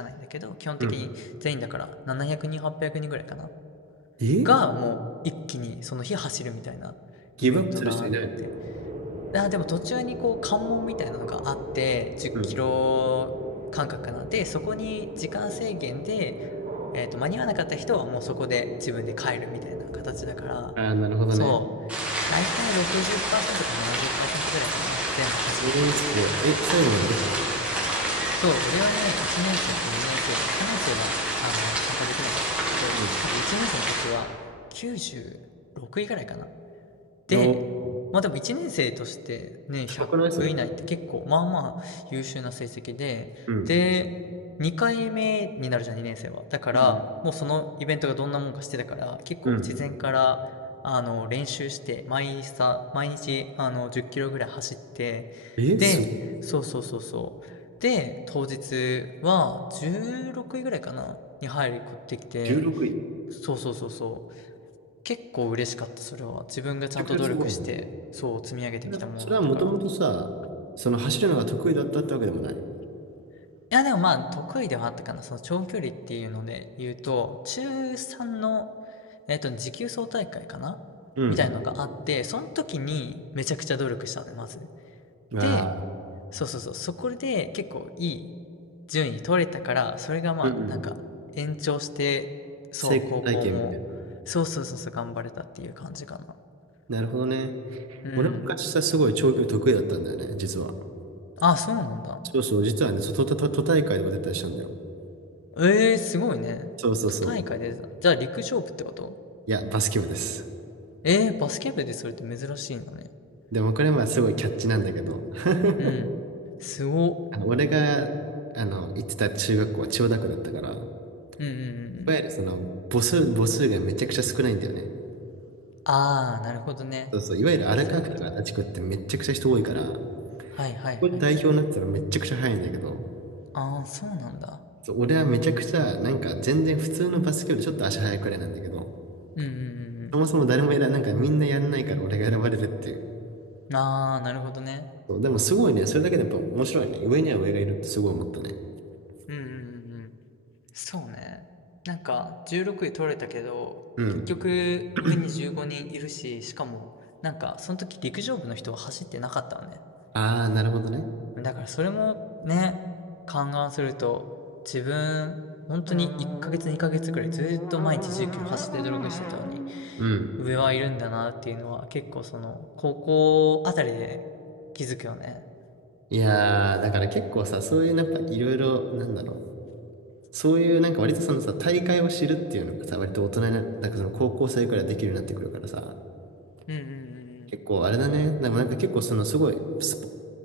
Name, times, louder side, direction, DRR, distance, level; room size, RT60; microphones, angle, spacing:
voice 1, 0.0-3.5 4.4-6.9 7.4-8.1 8.4-8.5 9.3-13.3 13.7-16.5 16.9-20.7 21.4-21.7 22.3-26.0 27.0-27.3 28.4-31.1 31.4-33.0 33.2-34.3 34.7-35.4 35.8-36.5 37.3-37.6 38.1-40.1 40.4-44.1 44.6-50.4 50.8-56.0 56.5-57.5 57.8-62.6 63.4-64.2 65.0-67.8 68.1-69.6 73.7-78.6 79.3-80.8 81.3-84.7 85.4-85.7 86.3-88.3 88.9-90.8 91.4-92.3 92.7-93.7 94.3-96.2 98.0-98.5 101.4-102.2 105.5-106.7 107.3-109.1 111.0-113.1 115.8-116.1 116.6-117.2 121.4-122.1 125.9-127.1 127.9-128.0 130.5-131.2 133.5-134.6 139.4-140.2 143.7-144.9 149.3-150.1 150.7-151.5 151.8-153.7 154.3-156.9 157.2-159.8 161.4-162.2 162.4-162.7 163.3-164.2 164.7-165.4 165.7-170.1 170.4-174.2 174.7-175.4 186.7-187.5, left 5 dB, 65° left, 15 dB, 0.5 m, -28 dB
voice 2, 7.4-8.3 12.3-12.5 20.8-21.6 25.6-27.2 32.9-33.1 37.3-37.6 40.1-40.4 43.5-43.7 46.8-46.9 49.4-49.7 55.6-56.0 62.4-63.0 67.0-67.6 68.8-69.0 69.3-70.3 70.8-72.6 81.2-81.4 85.3-85.8 90.4-90.7 92.9-93.0 93.3-93.6 96.9-97.8 98.2-100.7 102.3-104.7 106.8-107.3 109.5-110.4 113.5-116.0 117.3-118.1 118.5-120.9 122.1-124.9 127.1-130.0 131.0-133.0 134.9-138.9 140.1-143.0 145.1-148.5 154.0-154.2 155.0-155.2 160.1-161.0 170.0-170.3 176.1-179.4 180.3-185.9 187.7-190.1, right 3 dB, 80° right, 11 dB, 0.8 m, -24 dB
Early Morning Azan as Heard from the Slopes of Mt. Merapi, 8.4-20.6, right 1 dB, 35° right, 1.5 m, -36 dB
sound 1, 21.9-34.1, right 1 dB, 5° right, 2.7 m, -27 dB
sound 2, 165.9-171.0, left 1 dB, 10° left, 0.9 m, -34 dB
26.0 x 10.5 x 4.7 m, 2.9 s
head